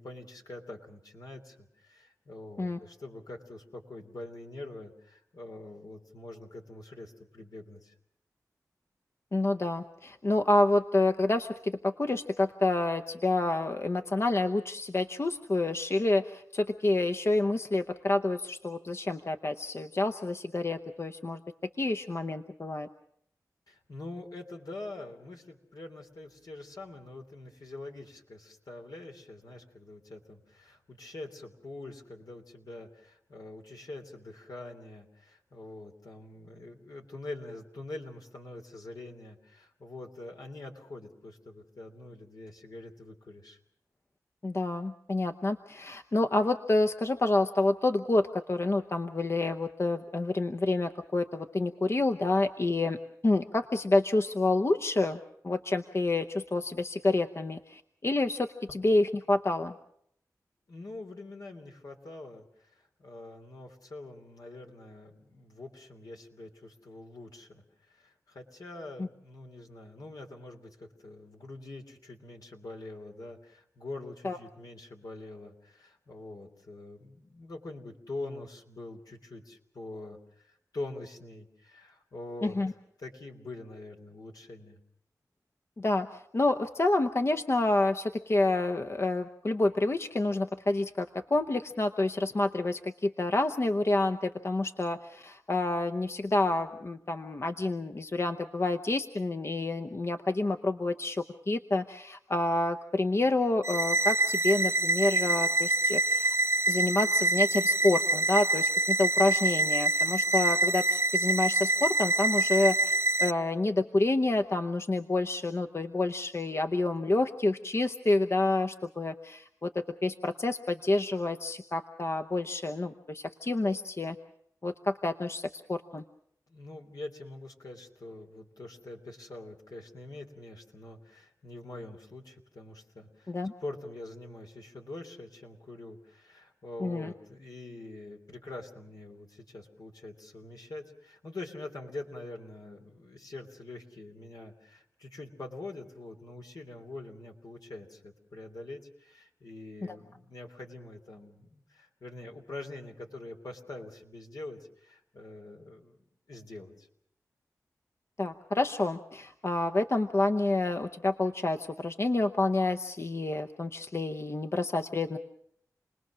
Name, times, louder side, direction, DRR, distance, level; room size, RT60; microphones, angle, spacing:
voice 1, 0.0-7.9 23.7-43.6 60.7-84.8 126.5-133.3 133.6-156.0 156.3-156.9, left 2 dB, 75° left, 2 dB, 3.2 m, -44 dB
voice 2, 9.3-21.4 21.8-22.9 44.4-53.0 53.2-55.2 55.4-59.7 69.0-69.1 74.2-74.4 82.4-82.7 85.8-106.3 106.7-124.2 124.6-126.0 133.3-133.5 136.8-137.1 149.8-150.0 158.2-165.2, left 2 dB, 40° left, 7 dB, 0.9 m, -28 dB
sound 1, 103.6-113.3, right 2 dB, 45° right, 0.9 m, -26 dB
29.0 x 20.0 x 6.3 m, 0.72 s
wide cardioid pair, 70°, 7 cm